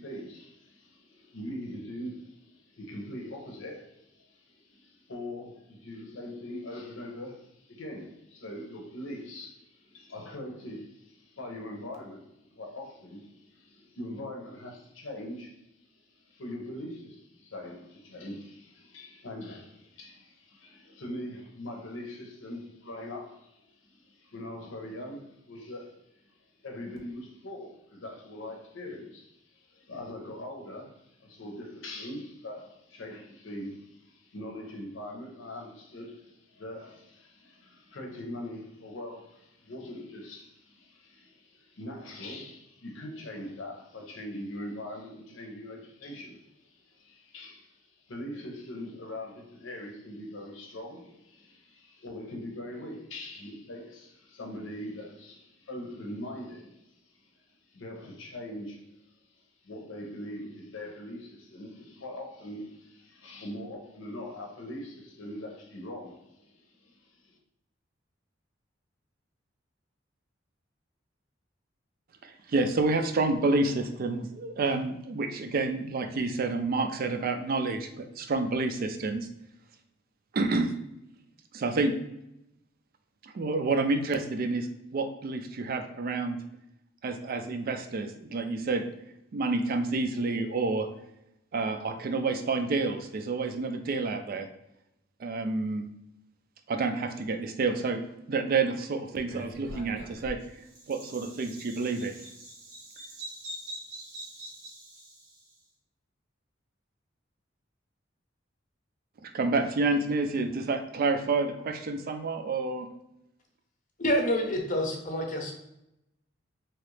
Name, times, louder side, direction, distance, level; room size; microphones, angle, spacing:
voice 1, 0.0-15.7 15.9-26.0 26.6-57.2 57.7-59.0 59.6-67.4, left 1 dB, 85° left, 0.7 m, -42 dB
voice 2, 72.2-79.3 80.3-80.7 81.5-81.9 83.2-84.7 84.9-86.4 87.0-88.8 89.3-90.9 91.5-94.5 95.2-95.8 96.7-98.0 98.3-102.2 109.2-112.9, right 3 dB, 50° right, 0.4 m, -29 dB
Bird vocalization bird call bird song, 99.2-105.5, right 1 dB, 85° right, 0.9 m, -44 dB
voice 3, 114.0-115.5, equal, 40° left, 0.6 m, -27 dB
2.9 x 2.4 x 3.2 m
head